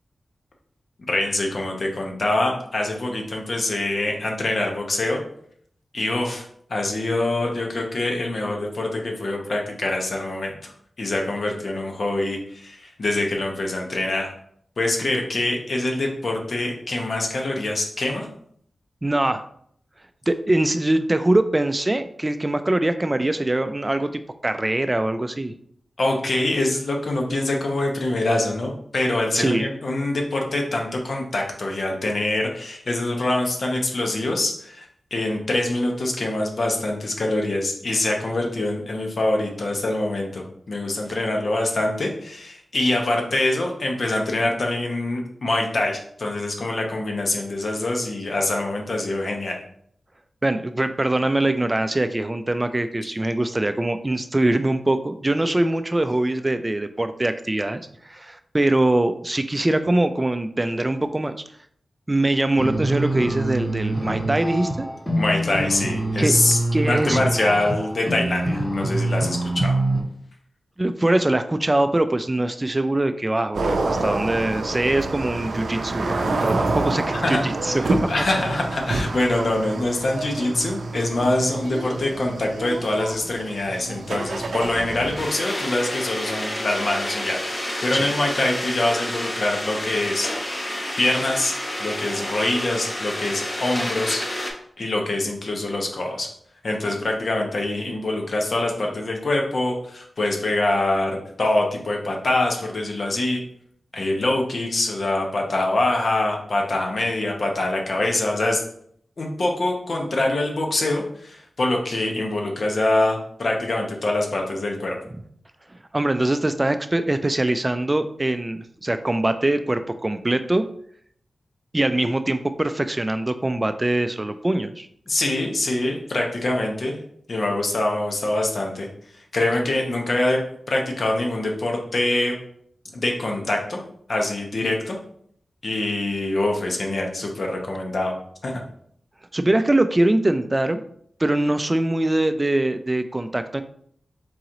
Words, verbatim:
Renzo, y como te contaba, hace poquito empecé a entrenar boxeo y uff, ha sido yo creo que el mejor deporte que he podido practicar hasta el momento y se ha convertido en un hobby desde que lo empecé a entrenar. ¿Puedes creer que es el deporte que más calorías quema? No, te, en serio, te juro, pensé que el que más calorías quemaría sería un- algo tipo carrera o algo así. Ok, es lo que uno piensa como de primerazo, ¿no? Pero al ser Sí, un, un deporte de tanto contacto y al tener esos rounds tan explosivos, en tres minutos quemas bastantes calorías y se ha convertido en, en mi favorito hasta el momento. Me gusta entrenarlo bastante y aparte de eso, empecé a entrenar también Muay Thai. Entonces es como la combinación de esas dos y hasta el momento ha sido genial. ven, per- perdóname la ignorancia, aquí es un tema que, que sí me gustaría como instruirme un poco. Yo no soy mucho de hobbies de, de deporte, de actividades, pero sí quisiera como, como entender un poco más. Me llamó la atención lo que dices del, del Mai Tai, dijiste. Muay Thai, sí, ¿Qué, es un qué arte es? marcial de Tailandia. No sé si la has escuchado. Por eso la he escuchado, pero pues no estoy seguro de qué va, porque hasta donde sé es como un jiu-jitsu, pero tampoco sé qué es jiu-jitsu. Bueno, no, no, no es tan jiu-jitsu, es más un deporte de contacto de todas las extremidades. Entonces, por lo general el boxeo, tú sabes que solo son las manos y ya. Pero en el Sí. Muay Thai tú ya vas a involucrar lo que es piernas, lo que es rodillas, lo que es hombros y lo que es incluso los codos. Entonces prácticamente ahí involucras todas las partes del cuerpo, puedes pegar todo tipo de patadas, por decirlo así, eh, low kicks, o sea, patada baja, patada media, patada a la cabeza, o sea, es un poco contrario al boxeo, por lo que involucras ya prácticamente todas las partes del cuerpo. Hombre, entonces te estás espe- especializando en, o sea, combate de cuerpo completo y al mismo tiempo perfeccionando combate de solo puños. Sí, sí, prácticamente. Y me ha gustado, me ha gustado bastante. Créeme que nunca había practicado ningún deporte de contacto, así directo. Y uf, es genial, súper recomendado. Supieras que lo quiero intentar, pero no soy muy de, de de contacto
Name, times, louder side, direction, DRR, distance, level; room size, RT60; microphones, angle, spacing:
voice 1, 1.0-5.2 5.9-6.4 6.7-10.7 11.0-14.3 14.8-18.3 26.0-49.6 65.2-69.8 77.1-90.6 91.0-91.5 91.8-94.2 94.8-96.3 96.6-103.4 103.9-108.6 109.2-114.9 125.1-127.0 127.3-128.9 129.3-130.4 130.7-132.4 132.9-133.8 134.1-135.0 135.6-138.2 138.4-138.6, left 2 dB, 65° left, 1 dB, 0.9 m, -24 dB
voice 2, 19.0-19.4 20.3-25.5 29.4-29.7 50.4-61.3 62.1-64.9 66.2-66.3 66.7-67.2 70.8-78.2 87.9-88.1 115.9-120.6 121.7-124.9 139.3-140.8 141.2-143.6, right 1 dB, 25° right, 10 dB, 0.3 m, -23 dB
sound 1, 62.6-70.0, right 1 dB, 15° left, 1.4 m, -25 dB
sound 2, 73.5-85.3, right 2 dB, 85° right, 0.5 m, -28 dB
sound 3, 85.2-94.5, left 1 dB, 30° left, 1.2 m, -29 dB
3.9 x 2.9 x 3.8 m, 0.65 s
cardioid pair, 50°, 0 cm